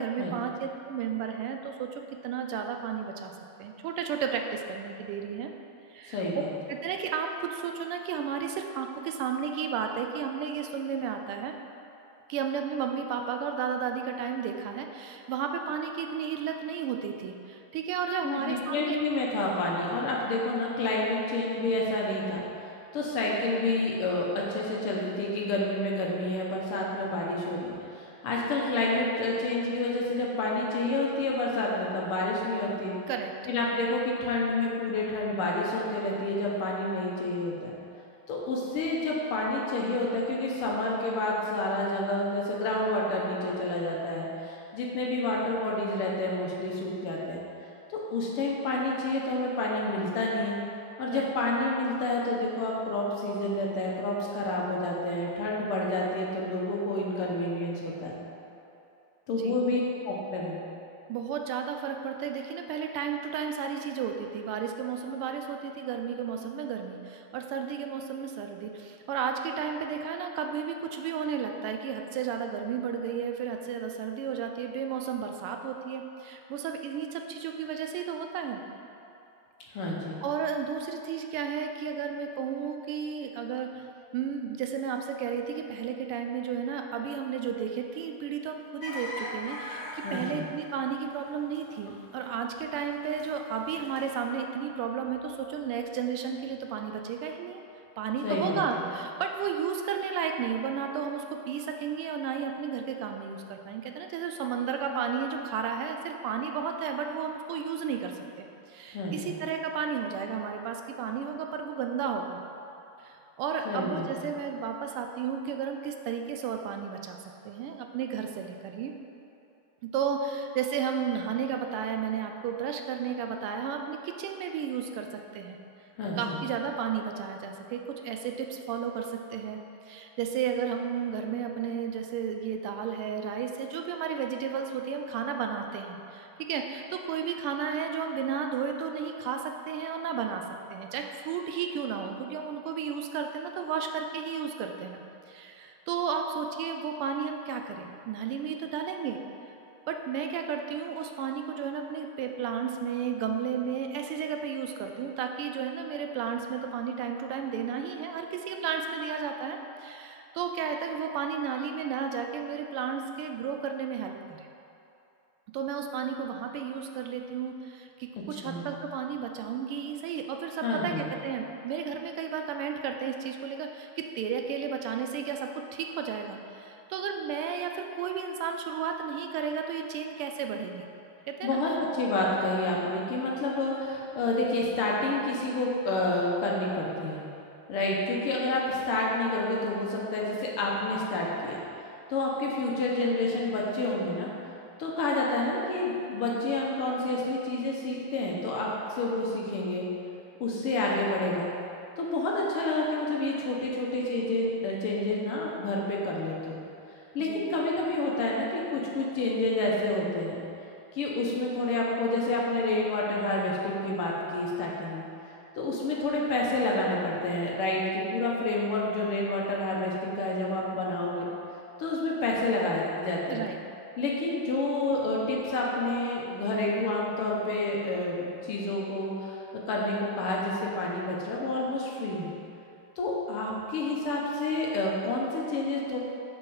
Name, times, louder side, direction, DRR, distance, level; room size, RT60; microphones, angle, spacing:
voice 1, 0.0-3.3 3.6-5.5 5.9-6.2 6.7-11.5 12.3-19.0 33.1-33.3 51.1-51.3 59.3-59.6 61.1-78.6 79.8-79.9 80.2-83.9 84.1-97.6 98.0-112.4 113.0-117.2 117.4-118.9 119.8-125.1 125.3-125.6 126.1-129.6 129.9-140.4 140.7-149.2 149.9-164.5 165.5-180.9 181.3-181.6 207.2-207.4 223.3-223.6, right 7 dB, 85° right, 4 dB, 1.5 m, -33 dB
voice 2, 6.1-6.5 18.2-22.4 22.9-32.9 33.5-37.8 38.3-47.4 47.9-50.6 51.0-58.2 59.3-60.6 79.7-80.2 90.0-90.5 98.2-98.9 108.9-109.3 113.7-114.1 126.0-126.4 168.2-168.6 170.6-171.1 181.4-187.2 187.7-191.6 192.1-194.3 194.8-199.9 200.4-201.5 202.0-206.6 207.2-210.4 210.9-215.1 215.6-221.3 221.8-223.4 224.0-229.4 229.7-232.3 233.0-236.0, left 2 dB, 90° left, -2 dB, 1.9 m, -29 dB
sound 1, 88.8-92.8 93.0-94.4, left 2 dB, 60° left, 0.9 m, -41 dB
6.1 x 4.4 x 4.7 m, 2.8 s
omnidirectional pair, 2.4 m